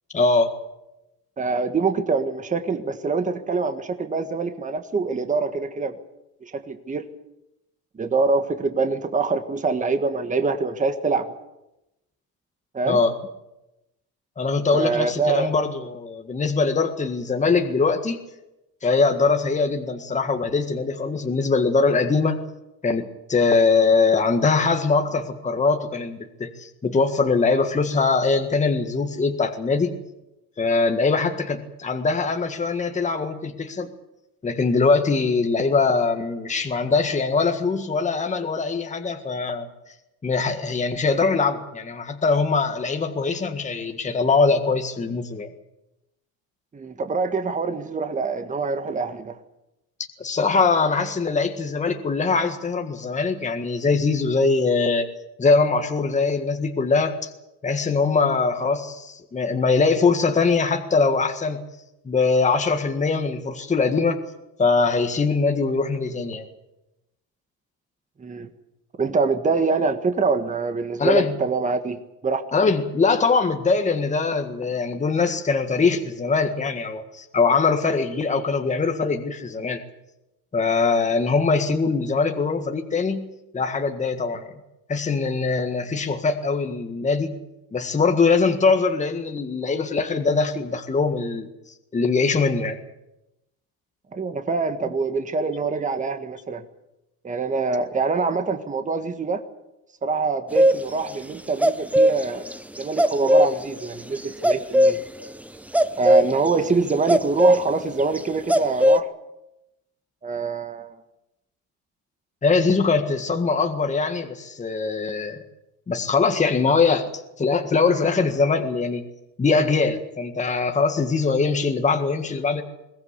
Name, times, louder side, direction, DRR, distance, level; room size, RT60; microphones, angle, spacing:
voice 1, 0.1-0.5 12.9-13.1 14.4-18.2 18.8-22.4 22.8-29.9 30.6-33.9 34.4-39.7 40.2-45.5 50.2-55.1 55.4-57.3 57.6-61.6 62.1-64.2 64.6-66.5 71.0-71.4 72.5-79.8 80.5-83.2 83.5-84.5 84.9-87.3 87.7-91.5 91.9-92.8 112.4-115.4 115.9-119.0 119.4-122.6, left 4 dB, 20° left, 5 dB, 1.7 m, -22 dB
voice 2, 1.4-5.9 6.4-7.0 8.0-11.4 12.7-13.0 14.7-15.5 46.7-49.4 68.2-68.5 69.0-72.4 94.1-96.6 97.2-99.4 100.0-102.4 102.8-105.0 106.0-109.1 110.2-111.0, right 4 dB, 20° right, 8 dB, 1.6 m, -25 dB
sound 1, 100.5-100.8 101.6-103.5 104.4-104.9 105.7-106.5 106.9-107.7 108.2-108.3 108.5-109.0, equal, 5° right, 0.8 m, -16 dB
22.0 x 17.5 x 8.3 m, 0.93 s
cardioid pair, 120°, 35 cm